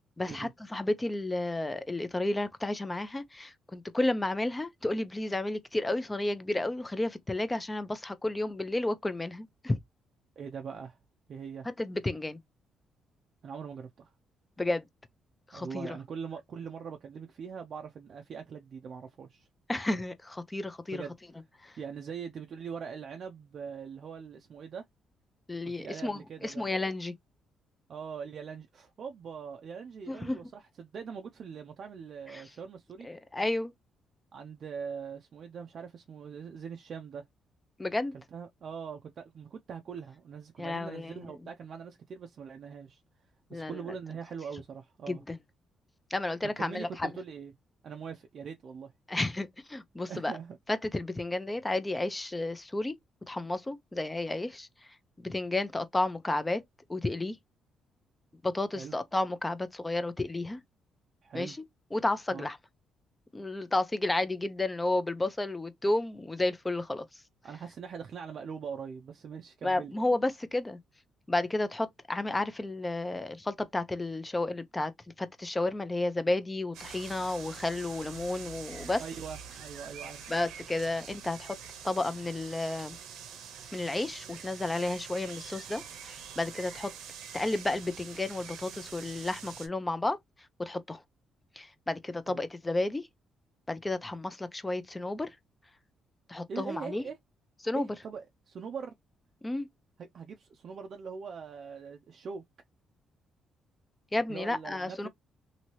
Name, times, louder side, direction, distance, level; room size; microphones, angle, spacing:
voice 1, 0.2-9.8 11.6-12.4 14.6-14.8 15.5-16.0 19.7-21.0 21.6-21.8 25.5-27.2 30.1-30.4 32.3-32.4 33.0-33.7 37.8-38.1 40.6-41.3 43.5-43.8 45.1-45.4 46.1-47.1 49.1-50.3 50.7-52.9 53.3-54.7 55.2-56.6 56.9-57.4 58.4-60.6 61.3-61.6 61.9-62.6 63.3-67.2 69.6-70.8 71.3-74.9 75.2-79.0 80.3-81.6 81.8-83.0 83.7-86.9 87.3-90.2 90.6-91.0 91.6-93.1 93.7-95.4 96.3-97.0 97.6-97.9 99.4-99.7 104.1-105.1, left 2 dB, 15° left, 0.5 m, -32 dB
voice 2, 10.4-11.0 11.3-11.7 13.4-14.1 15.5-19.5 20.9-21.1 21.8-24.8 25.6-26.7 27.9-33.1 34.3-37.2 38.1-43.0 43.5-45.2 46.6-47.5 47.8-48.9 50.1-50.6 58.8-58.9 61.2-61.6 62.3-62.5 67.4-69.9 79.0-80.3 92.3-92.4 96.5-97.2 97.7-98.9 100.0-102.4 104.3-105.1, right 6 dB, 55° right, 0.4 m, -42 dB
sound 1, 76.7-89.7, right 7 dB, 90° right, 0.8 m, -46 dB
2.9 x 2.7 x 2.9 m
cardioid pair, 90°, 0 cm